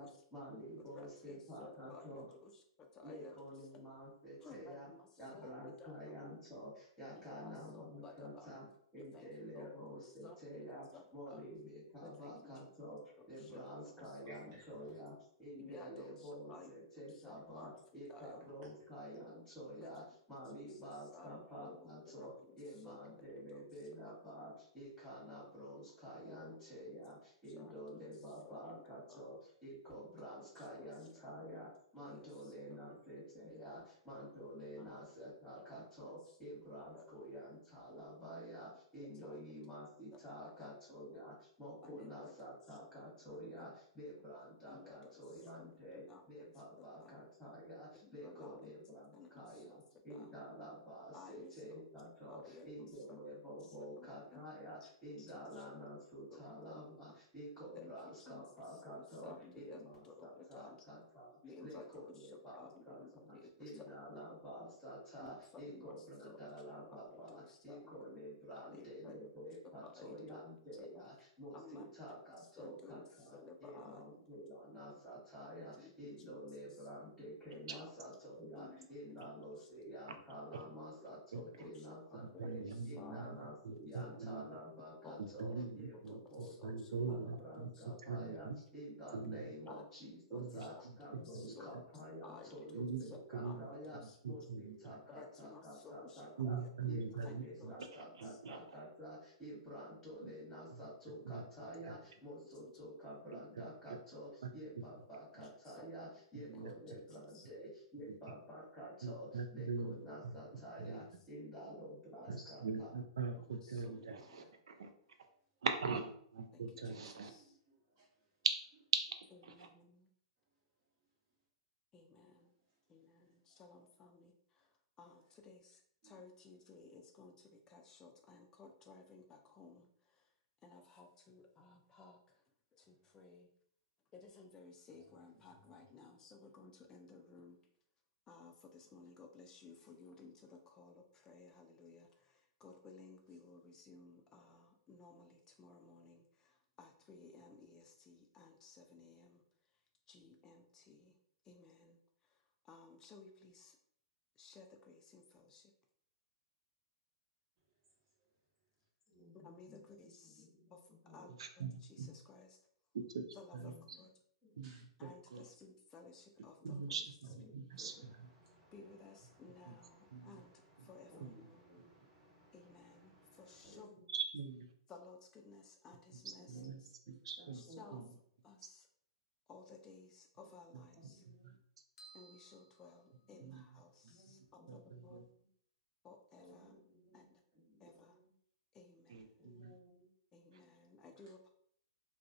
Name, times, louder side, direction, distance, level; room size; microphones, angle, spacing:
voice 1, 0.0-2.2 3.0-4.9 5.2-8.7 8.9-10.9 11.1-13.0 13.3-96.6 96.9-112.9 159.1-159.8 160.2-160.8 161.0-161.3 163.6-164.0 164.4-164.6 167.2-168.1 169.5-169.6 171.1-171.2 171.5-172.0 173.6-174.0 176.4-176.7 177.4-178.1 180.4-180.5 181.0-181.5 183.3-183.5 184.1-185.5 186.4-187.3 187.5-188.3 189.4-190.1, equal, 5° left, 1.1 m, -51 dB
voice 2, 0.9-3.3 4.4-6.1 7.2-8.5 9.1-9.8 10.2-10.6 10.9-11.5 12.0-12.6 13.2-14.4 14.8-14.9 15.6-16.7 17.0-17.8 18.1-18.4 19.8-19.9 20.7-20.8 21.1-22.6 22.8-23.6 26.2-26.6 27.5-28.1 28.4-29.3 30.3-30.9 31.5-31.6 32.0-32.8 35.6-35.8 36.9-37.1 39.2-39.4 40.1-40.7 41.8-42.3 42.9-43.0 43.5-43.7 44.6-45.1 45.5-46.2 46.6-47.2 48.0-48.7 49.1-49.7 50.1-50.3 51.1-51.5 52.3-52.9 53.6-54.4 54.8-55.6 56.3-56.4 56.7-56.8 57.7-57.9 58.2-60.9 61.4-63.8 65.2-66.5 66.9-67.9 68.5-69.2 69.8-70.4 70.7-70.9 71.5-71.8 72.4-74.0 75.7-75.9 76.2-76.4 77.5-77.9 78.5-79.7 80.6-80.7 81.3-81.9 82.3-83.3 84.0-84.1 85.0-87.4 87.7-88.0 89.7-89.8 90.3-90.9 91.1-91.8 92.2-92.6 93.0-93.2 93.4-93.6 93.9-94.2 95.1-96.7 97.2-97.7 98.2-98.4 102.6-102.7 105.4-105.9 106.5-106.6 106.9-107.1 107.3-107.5 110.8-110.9 113.4-114.5 116.5-117.5 119.4-120.1 121.9-122.5 122.9-130.3 130.6-132.4 132.7-133.5 134.1-137.6 138.3-149.4 150.1-151.2 151.4-153.8 154.4-155.7 159.3-160.5 160.7-160.8 161.1-161.4 161.8-162.6 163.3-164.1 165.0-167.0 168.7-171.6 172.5-173.9 174.9-176.9 177.5-178.0 178.4-178.9 179.5-181.2 182.1-184.4 184.7-185.2 186.0-186.7 187.1-187.4 187.8-188.2 188.7-189.3 190.3-191.5, left 4 dB, 20° left, 0.4 m, -57 dB
voice 3, 14.2-14.9 18.4-18.9 114.7-115.6 117.1-118.5 120.4-121.5 122.3-123.9 124.6-124.7 125.1-125.2 126.0-126.2 132.8-133.2 134.9-135.1 135.3-135.9 138.7-139.1 157.6-158.9 164.6-164.8 166.1-166.2 173.4-173.8 177.2-177.3 181.2-181.6 183.9-184.5 191.2-191.3, right 2 dB, 45° right, 1.0 m, -68 dB
voice 4, 82.1-83.4 83.6-84.4 85.4-88.6 89.1-89.5 90.3-90.7 91.1-91.6 92.7-93.7 94.2-94.9 96.4-98.6 100.2-100.3 101.2-101.4 101.8-101.9 103.3-103.7 104.4-104.5 105.3-105.5 106.5-106.7 108.1-108.2 109.0-109.9 110.8-111.0 112.3-114.9 115.6-117.3 119.4-119.7 161.4-162.1 162.9-163.2 163.5-164.0 164.6-164.7 165.0-165.5 166.6-168.3 169.7-169.8 170.1-170.3 171.2-171.4 174.1-174.7 176.5-176.8 177.1-177.6 177.9-178.1 181.3-181.6 183.4-183.6 184.7-185.2 189.1-189.7, right 5 dB, 80° right, 0.4 m, -43 dB
sound 1, 167.7-173.9, right 1 dB, 25° right, 0.9 m, -67 dB
sound 2, 182.0-183.7, right 3 dB, 75° left, 0.6 m, -62 dB
2.3 x 2.0 x 2.5 m
hypercardioid pair, 125°, 3 cm